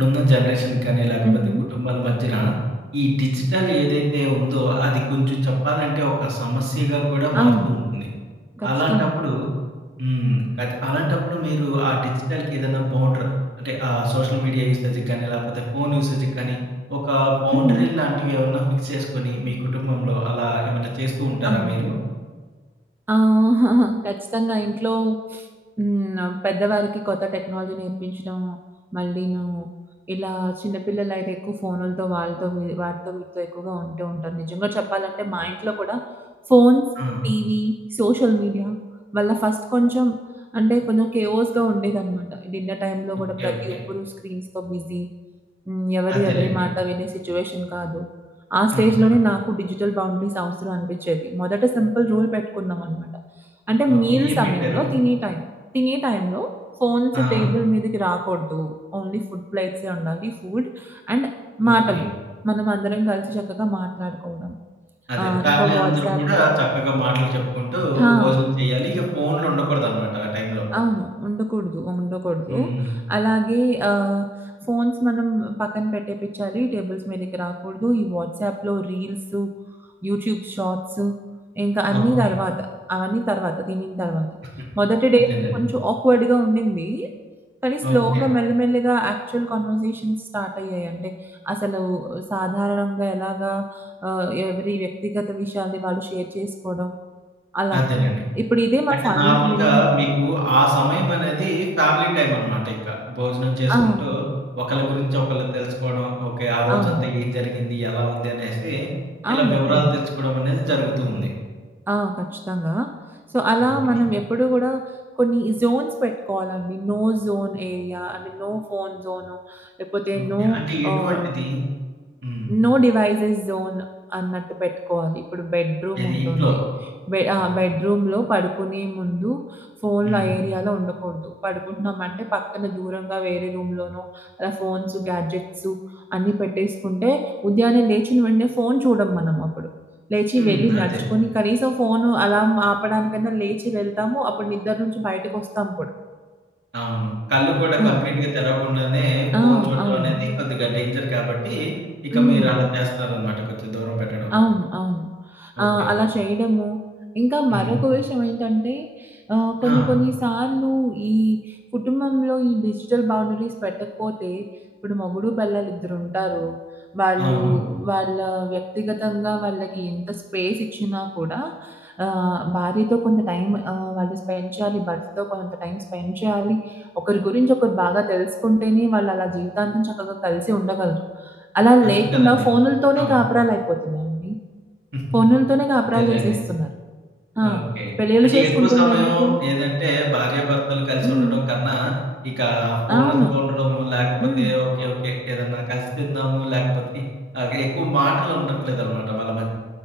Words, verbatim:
ఉన్న జనరేషన్ కానీ, లేకపోతే కుటుంబాల మధ్యన ఈ డిజిటల్ ఏదైతే ఉందో, అది కొంచెం చెప్పాలంటే ఒక సమస్యగా కూడా మారుతూ అవును. ఉంటుంది. ఖచ్చితంగా. అలాంటప్పుడు హ్మ్. అది అలాంటప్పుడు మీరు ఆ డిజిటల్‌కి ఏదైనా బౌండర్ అంటే ఆహ్, సోషల్ మీడియా యూసేజ్‌కి కానీ, లేకపోతే ఫోను యూసేజ్‌కి కానీ, ఒక హ్మ్. బౌండరీ లాంటివి ఏమన్నా ఫిక్స్ చేసుకొని, మీ కుటుంబంలో అలా ఏమన్నా చేస్తూ ఉంటారా అవును. మీరు? ఆ! ఖచ్చితంగా ఇంట్లో హ్మ్. పెద్దవారికి కొత్త టెక్నాలజీ నేర్పించడం, మళ్ళీను ఇలా చిన్న పిల్లలైతే ఎక్కువ ఫోనులతో వాళ్ళతో వీ వాటితో వీటితో ఎక్కువగా ఉంటూ ఉంటారు. నిజంగా చెప్పాలంటే మా ఇంట్లో కూడా ఫోన్స్, ఆ! టీవీ, సోషల్ మీడియా వల్ల ఫస్ట్ కొంచెం అంటే కొంచెం కేయోస్‌గా ఉండేదనమాట. డిన్నర్ టైమ్‌లో కూడా ఓకే. ప్రతి ఓకే. ఒక్కరు స్క్రీన్స్‌తో బిజీ. హ్మ్. ఎవరు ఎవరి అదేలెండి. మాట వినే సిట్యుయేషన్ కాదు. ఆ స్టేజ్‌లోనే ఆహా! నాకు డిజిటల్ బౌండరీస్ అవసరం అనిపిచ్చేది. మొదట సింపుల్ రూల్ పెట్టుకున్నామనమాట. అంటే ఓకే. మీల్ ఏం సమయంలో పెట్టారు? తినే టైం. తినే టైంలో ఫోన్స్ ఆ! టేబుల్ మీదకి రాకూడదు. ఓన్లీ ఫుడ్ ప్లేట్సే ఉండాలి. Food and okay. మాటలు. మనం అందరం కలిసి చక్కగా మాట్లాడుకోవడం. అదే. ఆహ్, ఇంకా ఫ్యామిలీ అందరూ కూడా వాట్సాప్‌లో చక్కగా మాటలు చెప్పుకుంటూ ఆ! భోజనం చేయాలి. ఇక ఫోన్‌లు ఉండకూడదనమాట ఆ టైంలో. అవును. ఉండకూడదు. ఉండకూడదు. హుహు. అలాగే ఆహ్, ఫోన్స్ మనం పక్కన పెట్టేపిచ్చాలి. టేబుల్స్ మీదకి రాకూడదు. ఈ వాట్సాప్‌లో రీల్సు, యూట్యూబ్ షార్ట్స్ ఇంకా అన్నీ ఓకే. తర్వాత. అవన్నీ తర్వాత తినిన తర్వాత. మొదటి డేస్‌లో అదేనండి. కొంచెం ఆక్వర్డ్‌గా ఉండింది. కానీ ఓకే. స్లోగా మెల్లిమెల్లిగా యాక్చువల్ కన్వర్జేషన్స్ స్టార్ట్ అయ్యాయి. అంటే అసలు సాధారణంగా ఎలాగా ఆహ్, ఎవరి వ్యక్తిగత విషయాల్ని వాళ్ళు షేర్ చేసుకోవడం అలాగా. అదేనండి. ఇప్పుడు ఇదే మా అంటే నార్మల్‌గా ఫ్యామిలీస్‌లోని మీకు ఆ సమయం అనేది ఫ్యామిలీ టైమ్ అనమాట ఇక. భోజనం చేసుకుంటూ అవును. ఒకళ్ళ గురించి ఒకళ్ళు తెలుసుకోవడం. ఓకే. ఆ అవును. రోజంతా ఏం జరిగింది? ఎలా ఉంది? అనేసి ఇలా అవును. వివరాలు అవును. తెలుసుకోవడం అనేది జరుగుతూ ఉంది. ఆ! ఖచ్చితంగా. సో, అలా ఓకే. మనం ఎప్పుడు గూడా కొన్ని జోన్స్ పెట్టుకోవాలండి. నో జోన్ ఏరియా అంటే నో ఫోన్ జోను లేకపోతే నో ఓకే. అంటే ఆహ్, ఎటువంటిది? హ్మ్. నో డివైసెస్ జోన్ అన్నట్టు పెట్టుకోవాలి. ఇప్పుడు బెడ్‌రూమ్ ఏది ఇంట్లో? ఉంటుంది. బె ఆ! బెడ్‌రూమ్‌లో పడుకునే ముందు ఫోన్‌లు ఆ హ్మ్. ఏరియాలో ఉండకూడదు. పడుకుంటున్నామంటే పక్కన దూరంగా వేరే రూమ్‌లోనో అలా ఫోన్స్, గ్యాడ్జెట్స్ అన్నీ పెట్టేసుకుంటే ఉదయాన్నే లేచిన వెంటనే ఫోన్ చూడం మనం అప్పుడు. లేచి హ్మ్. వెళ్లి అదే. నడుచుకొని కనీసం ఫోను అలార్మ్ ఆపడానికన్నా లేచి వెళ్తాము. అప్పుడు నిద్ర నుంచి బయటకొస్తాం కూడా. అవును. కళ్ళు కూడా ఆ! కంప్లీట్‌గా తెరవకుండానే ఆ! ఫోను చూడటం అవును. అనేది కొద్దిగా డేంజర్ కాబట్టి, ఇక మీరు హ్మ్. అలా చేస్తున్నారనమాట కొంచెం దూరం పెట్టడం. అవును. అవును. ఆహ్, ఓకే. అలా చేయడము. ఇంకా హ్మ్. మరొక విషయం ఏంటంటే ఆహ్, కొన్ని ఆ! కొన్ని సార్లు ఈ కుటుంబంలో ఈ డిజిటల్ బౌండరీస్ పెట్టకపోతే ఇప్పుడు మొగుడు, పెళ్ళాలు ఇద్దరుంటారు. వాళ్ళు అవును. వాళ్ళ వ్యక్తిగతంగా వాళ్ళకి ఎంత స్పేస్ ఇచ్చినా కూడా ఆహ్, భార్యతో కొంత టైం ఆహ్, వాళ్ళు స్పెండ్ చేయాలి. భర్తతో కొంత టైం స్పెండ్ చేయాలి. ఒకరి గురించి ఒకరు బాగా తెలుసుకుంటేనే వాళ్ళు అలా జీవితాంతం చక్కగా కలిసి ఉండగలరు. అలా అంతే లేకుండా కదండీ! ఫోనులతోనే అవును. కాపురాలయిపోతున్నాయండి. ఫోనులతోనే కాపురాలు అదేలెండి. చేసేస్తున్నారు. ఆ! ఓకే. పెళ్ళిళ్ళు అంటే ఎక్కువ సమయం చేసుకుంటుందెందుకు? ఏదంటే భార్యాభర్తలు కలిసి హ్మ్. ఉండడం కన్నా, ఇక అవును. ఫోనులతో ఉండడము, లేకపోతే హ్మ్. ఓకే. ఓకే. ఏదన్నా కలిసి తిందాము, లేకపోతే ఆహ్, ఎక్కువ మాటలు ఉండట్లేదనమాట వాళ్ళ మధ్య.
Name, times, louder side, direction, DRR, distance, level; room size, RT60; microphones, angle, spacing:
voice 1, 0.0-1.4 1.7-2.5 2.9-8.1 8.6-9.5 10.0-13.3 13.6-16.6 16.9-21.9 37.0-37.2 43.4-43.8 46.1-46.6 48.7-48.9 53.9-54.9 57.1-57.5 61.7-62.1 65.1-70.7 72.5-72.9 81.9-82.4 85.3-85.6 87.8-88.2 97.7-98.2 98.9-104.2 104.6-108.9 109.3-111.3 113.6-114.0 120.1-121.6 122.2-122.5 126.0-126.5 130.0-130.3 140.4-141.0 146.7-151.7 152.0-154.3 155.6-155.9 157.5-157.7 159.6-159.9 167.2-167.5 181.8-182.4 183.0-183.1 184.9-185.0 185.9-186.4 187.4-187.9 188.2-192.0 192.2-197.0 197.3-199.5, right 1 dB, 75° right, -1 dB, 2.4 m, -22 dB
voice 2, 1.2-1.7 7.3-7.7 8.6-9.2 17.5-17.9 21.4-21.8 23.1-25.5 25.8-28.6 28.9-29.7 30.1-36.0 36.5-36.8 37.2-38.8 39.1-40.2 40.5-45.1 45.7-48.1 48.5-53.1 53.7-55.5 55.7-56.5 56.8-61.3 61.6-62.1 62.4-64.6 65.2-66.2 68.0-68.4 70.7-74.3 74.7-79.5 80.0-81.1 81.6-84.3 84.8-85.3 85.5-87.1 87.6-96.9 97.5-97.8 98.3-99.9 103.7-104.1 106.7-107.0 109.2-109.9 111.9-112.9 113.3-114.8 115.2-121.3 122.5-126.6 127.1-139.7 140.1-145.9 147.8-148.1 149.3-150.2 152.1-152.6 154.3-156.8 157.1-164.5 164.8-166.6 166.9-184.4 185.1-186.8 187.4-187.6 188.0-189.4 191.0-191.4 192.9-193.3 194.2-194.5, right 1 dB, 10° right, 6 dB, 0.4 m, -22 dB
12.0 x 5.7 x 5.5 m, 1.4 s
head